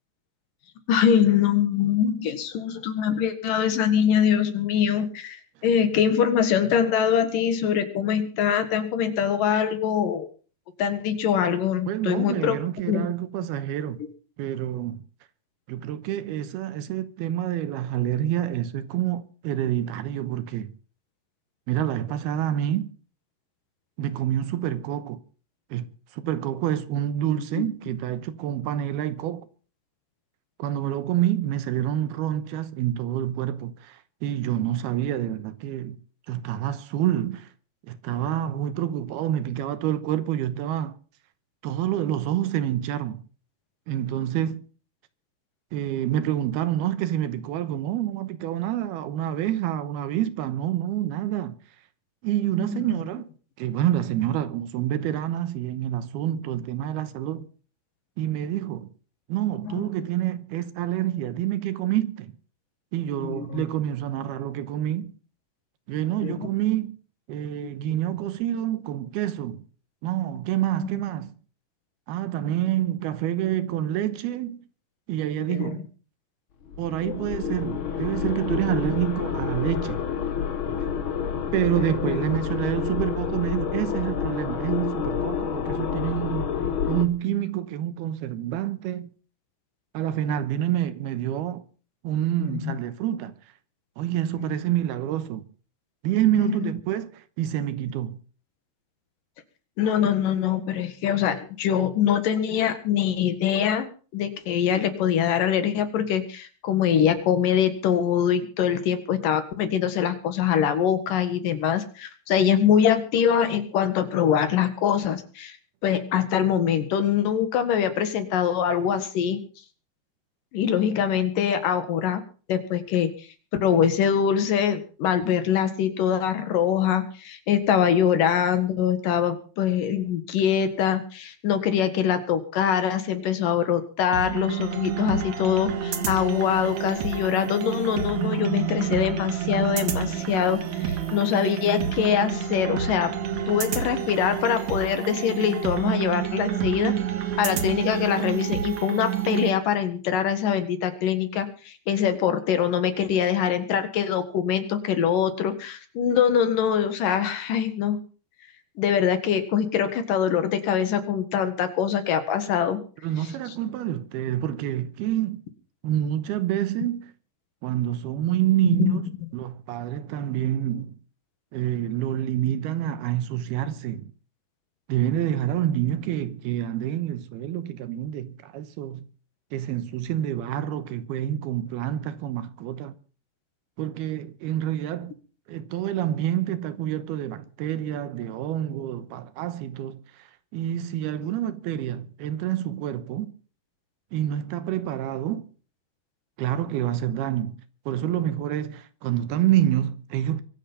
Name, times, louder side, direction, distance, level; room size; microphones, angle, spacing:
voice 1, 0.9-10.3 10.8-12.6 12.9-13.1 27.6-27.7 59.7-59.8 63.2-63.6 66.2-66.5 67.6-67.7 70.8-70.9 75.5-75.8 77.0-77.1 82.0-82.2 92.4-92.8 96.4-96.7 99.8-103.9 104.1-115.6 115.8-119.4 120.5-122.2 122.5-123.1 123.6-143.2 143.5-146.9 147.4-158.0 158.8-162.8 168.8-168.9, left 8 dB, 60° left, 3.1 m, -23 dB
voice 2, 11.9-14.0 14.4-15.0 15.7-20.7 21.7-22.9 24.0-25.2 25.7-29.5 30.6-36.0 36.3-37.5 37.9-41.0 41.6-43.2 43.9-44.6 45.7-51.6 52.2-53.3 53.6-57.5 58.2-58.9 59.3-62.3 62.9-65.2 65.9-67.0 67.3-69.6 70.0-71.3 72.1-74.6 75.1-75.9 76.8-80.0 81.5-86.5 86.9-89.1 89.9-91.6 92.0-93.4 94.0-95.5 96.0-98.2 163.0-165.4 165.8-167.1 167.6-171.0 171.5-174.1 174.9-179.1 179.5-182.9 183.8-185.1 185.5-193.3 194.1-195.5 196.4-197.6 197.9-200.4, right 12 dB, 80° right, 2.9 m, -27 dB
sound 1, 76.7-87.0, left 8 dB, 85° left, 1.1 m, -29 dB
sound 2, 134.1-149.5, right 9 dB, 55° right, 2.6 m, -29 dB
23.5 x 8.5 x 5.6 m
omnidirectional pair, 4.6 m